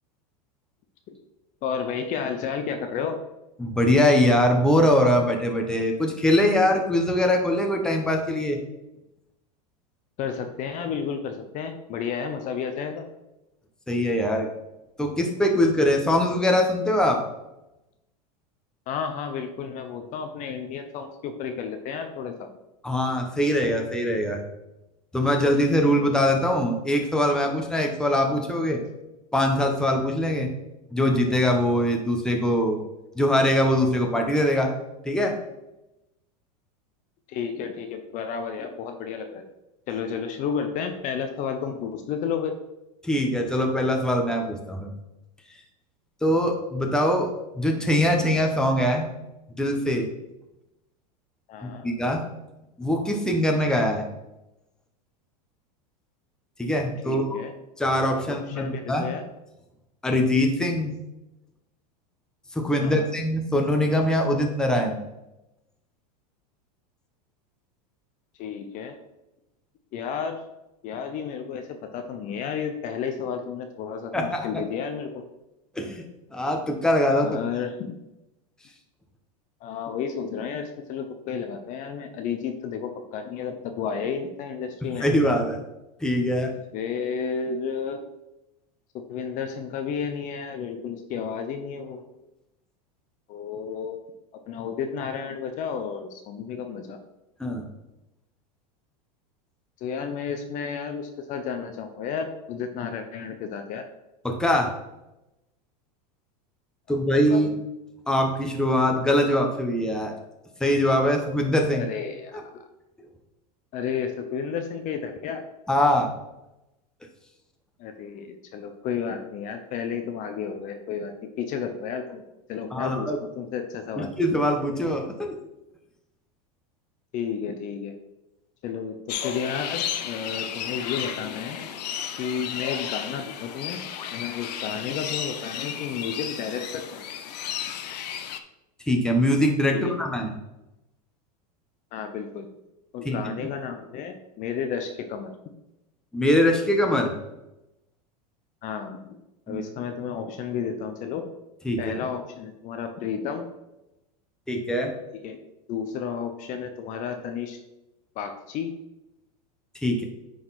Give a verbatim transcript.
और भाई क्या हालचाल, क्या कर रहे हो? बढ़िया है यार। बोर हो रहा बैठे बैठे, कुछ खेले यार, क्विज वगैरह खोले कोई टाइम पास के लिए। कर सकते हैं, बिल्कुल कर सकते हैं। बढ़िया है, मजा भी आ जाएगा। सही है यार। तो किस पे क्विज करें? सॉन्ग्स वगैरह सुनते हो आप? हाँ हाँ बिल्कुल, मैं बोलता हूँ अपने इंडियन सॉन्ग्स के ऊपर ही कर लेते हैं यार थोड़ा सा। हाँ सही रहेगा, सही रहेगा। तो मैं जल्दी से रूल बता देता हूँ। एक सवाल मैं पूछना, एक सवाल आप पूछोगे। पांच सात सवाल पूछ लेंगे। जो जीतेगा वो एक दूसरे को, जो हारेगा वो दूसरे को पार्टी दे देगा। ठीक है। ठीक है ठीक है, बराबर यार, बहुत बढ़िया लग रहा है। चलो चलो शुरू करते हैं, पहला सवाल तुम पूछ लो, चलो फिर। ठीक है, चलो पहला सवाल मैं पूछता हूँ। तो बताओ, जो छैया छैया सॉन्ग है, दिल से हाँ। का, वो किस सिंगर ने गाया है? ठीक है। तो ठीक है। चार ऑप्शन मैं ऑप्शन दे दूंगा। देते हैं। अरिजीत सिंह, सुखविंदर हाँ। सिंह, सोनू निगम या उदित नारायण। ठीक है यार। यार ये मेरे को ऐसे पता तो नहीं है यार, ये पहला ही सवाल तुमने थोड़ा सा तो मुश्किल दे दिया यार मेरे को। हाँ, तुक्का लगा दो तुक्का। और हाँ, वही सोच रहा हूँ यार, इसमें चलो तुक्का ही लगाते हैं यार। मैं अरिजीत तो देखो पक्का नहीं है, तब तक वो आया ही नहीं था इंडस्ट्री में। सही बात है। ठीक है। फिर सुखविंदर सिंह का भी ये नहीं है, बिल्कुल उसकी आवाज ही नहीं है वो। तो अपना उदित नारायण बचा और सोनू निगम बचा। हाँ, तो यार मैं इसमें यार उसके साथ जाना चाहूंगा यार, उदित नारायण के साथ यार। पक्का? तो भाई, पक्का। आपकी शुरुआत गलत जवाब से हुई है यार। सही जवाब है सुखविंदर सिंह। अरे यार, अरे सुखविंदर सिंह का ही था क्या? हाँ। अरे चलो कोई बात नहीं यार, पहले ही तुम आगे हो गए, कोई बात नहीं, पीछे कर दो यार तुम। चलो मैं हाँ, पूछता हूँ तुमसे अच्छा सवाल। मुश्किल सवाल पूछो। ठीक है ठीक है। चलो तो फिर यार अ, तुम्हें ये बताना है कि मैं एक गाना दूंगा तुम्हें, और मैं उस गाने का तुम्हें बताना है कि म्यूजिक डायरेक्टर कौन है। ठीक है, म्यूजिक ठीक डायरेक्टर है। बनाना है। हाँ बिल्कुल। और ठीक है। गाने का नाम है मेरे रश के कमर। मेरे रश के कमर। हाँ। अब इसका मैं तुम्हें ऑप्शन भी देता हूँ, चलो। ठीक है। पहला ऑप्शन है तुम्हारा प्रीतम। ठीक है। ठीक है। दूसरा ऑप्शन है तुम्हारा तनिष्क बागची। ठीक है।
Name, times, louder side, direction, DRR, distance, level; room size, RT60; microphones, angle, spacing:
voice 1, 1.6-3.2 10.2-13.0 18.9-22.5 37.3-39.4 39.9-42.5 51.5-51.9 57.0-57.5 58.2-59.2 62.8-63.1 68.4-69.0 69.9-70.4 70.8-75.2 77.2-78.0 79.6-85.1 86.7-88.0 88.9-92.0 93.3-94.0 94.5-97.0 99.8-103.9 107.3-107.4 111.7-112.6 113.7-115.4 117.8-122.2 122.5-124.1 127.1-127.9 128.6-131.6 132.2-133.8 134.1-137.0 139.7-140.0 141.9-142.5 142.9-145.3 148.6-149.2 149.5-151.2 151.8-153.5 155.2-155.4 155.7-157.6 158.2-158.7, left 7 dB, 40° left, 6 dB, 0.8 m, -32 dB
voice 2, 3.6-8.6 13.9-14.5 15.0-17.2 22.8-24.4 25.1-28.8 29.3-30.5 30.9-32.8 33.2-34.7 35.0-35.4 43.0-44.9 46.2-47.3 47.6-49.1 49.5-50.1 51.6-52.2 52.8-54.0 56.6-57.4 57.8-59.1 60.0-60.9 62.5-65.0 74.1-74.6 75.7-76.0 76.3-77.4 85.0-85.6 86.0-86.5 97.4-97.6 104.2-104.7 106.9-107.5 108.1-110.1 110.6-111.9 115.7-116.1 122.7-123.2 124.0-125.3 138.9-140.3 143.0-143.5 146.1-147.1 149.5-149.6 151.6-151.9 154.5-154.9 159.8-160.0, left 1 dB, 5° left, 2 dB, 1.0 m, -22 dB
sound 1, 129.1-138.4, left 10 dB, 80° left, 0.8 m, -33 dB
9.6 x 4.3 x 4.1 m, 0.93 s
supercardioid pair, 140°, 21 cm